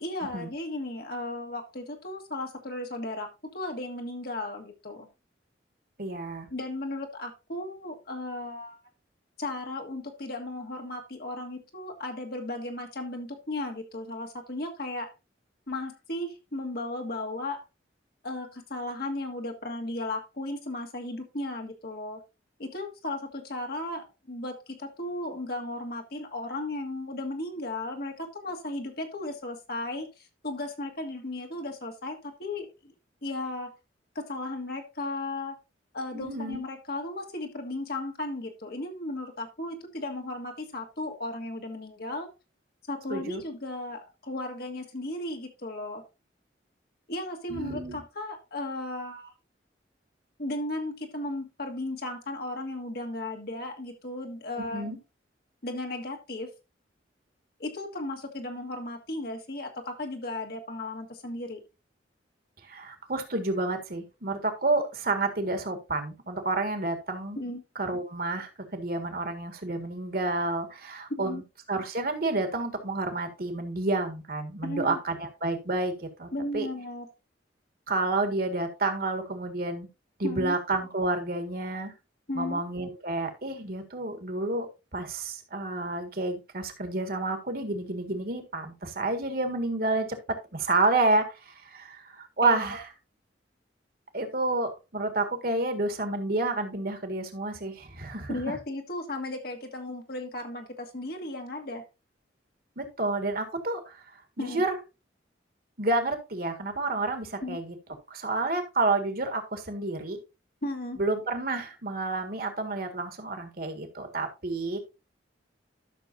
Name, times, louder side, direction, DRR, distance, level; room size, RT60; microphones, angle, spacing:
voice 1, 0.0-5.1 6.5-8.8 9.4-15.1 15.7-17.6 18.2-22.2 22.6-32.9 33.2-33.7 34.1-35.6 35.9-42.3 42.9-46.0 47.1-49.3 50.4-54.9 55.6-56.5 57.6-61.6 67.4-67.6 71.2-71.4 74.6-75.0 76.3-77.1 80.2-80.6 82.3-82.6 92.4-92.6 98.3-101.8 104.4-104.6 107.4-107.6 110.6-111.0, left 2 dB, 55° left, 3 dB, 1.6 m, -35 dB
voice 2, 6.0-6.5 36.1-36.6 43.1-43.4 47.5-48.0 54.7-55.0 62.6-67.4 67.8-71.4 71.7-76.7 77.9-79.9 80.2-81.9 82.3-84.7 84.9-90.2 90.5-92.9 94.1-98.4 102.8-104.0 104.4-104.8 105.8-107.8 108.1-110.2 111.0-114.8, right 2 dB, 55° right, 6 dB, 1.8 m, -30 dB
12.5 x 6.4 x 2.6 m, 0.27 s
head